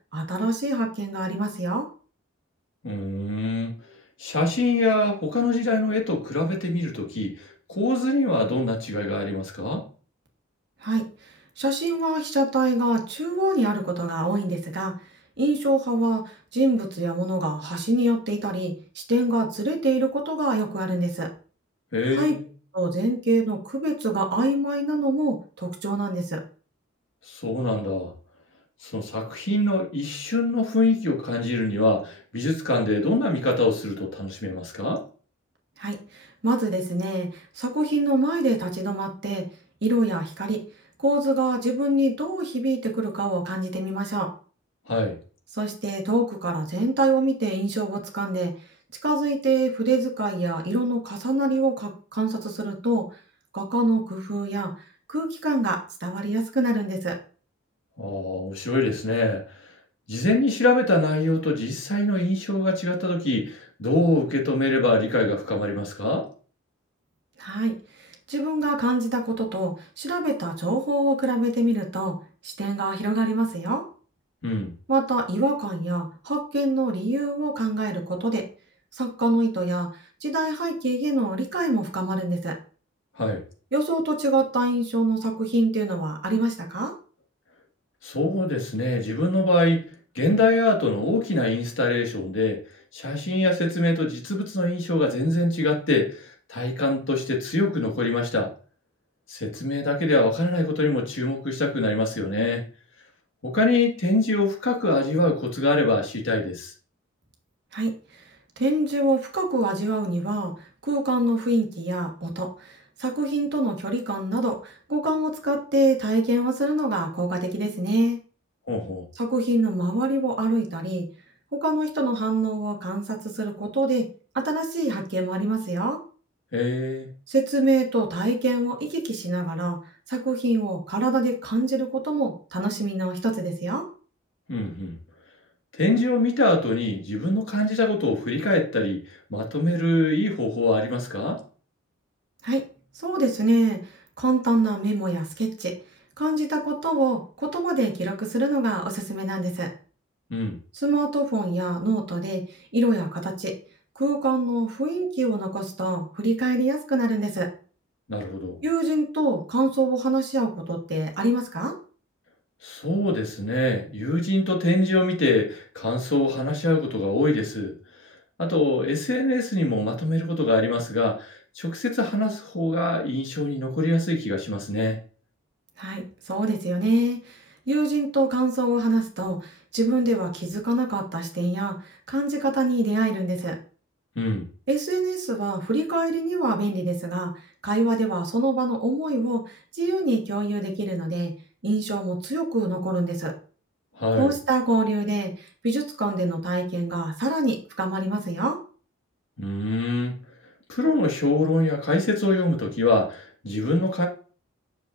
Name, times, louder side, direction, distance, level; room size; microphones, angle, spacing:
voice 1, 0.1-1.9 10.8-11.0 11.6-14.9 15.4-21.3 22.1-22.3 22.7-26.4 35.8-39.4 39.8-40.6 41.0-44.3 45.5-48.5 49.0-53.1 53.5-54.7 55.1-57.2 67.4-67.8 68.3-72.1 72.4-73.8 74.9-78.4 78.9-79.9 80.2-82.6 83.7-86.9 107.7-108.0 108.6-110.5 110.8-118.2 119.2-121.0 121.5-124.1 124.3-126.0 127.3-129.8 130.1-133.8 142.4-142.6 142.9-143.8 144.2-145.7 146.2-149.7 150.7-152.4 152.7-153.5 153.9-157.5 158.6-161.7 175.8-177.4 177.7-183.6 184.7-187.3 187.6-191.3 191.6-193.3 194.2-198.6, right 2 dB, 55° right, 1.4 m, -25 dB
voice 2, 2.8-3.9 4.2-9.8 21.9-22.4 27.3-28.1 28.8-35.0 44.9-45.2 58.0-59.4 60.1-66.3 74.4-74.7 83.1-83.4 88.0-89.8 90.1-92.6 92.9-98.5 99.3-102.6 103.4-106.7 118.7-119.1 126.5-127.1 134.5-135.0 135.8-141.4 150.3-150.6 158.1-158.6 162.6-167.7 168.0-168.1 168.4-175.0 184.1-184.5 194.0-194.3 199.4-200.2 200.7-204.1, left 2 dB, 70° left, 1.6 m, -24 dB
7.7 x 6.5 x 2.5 m
head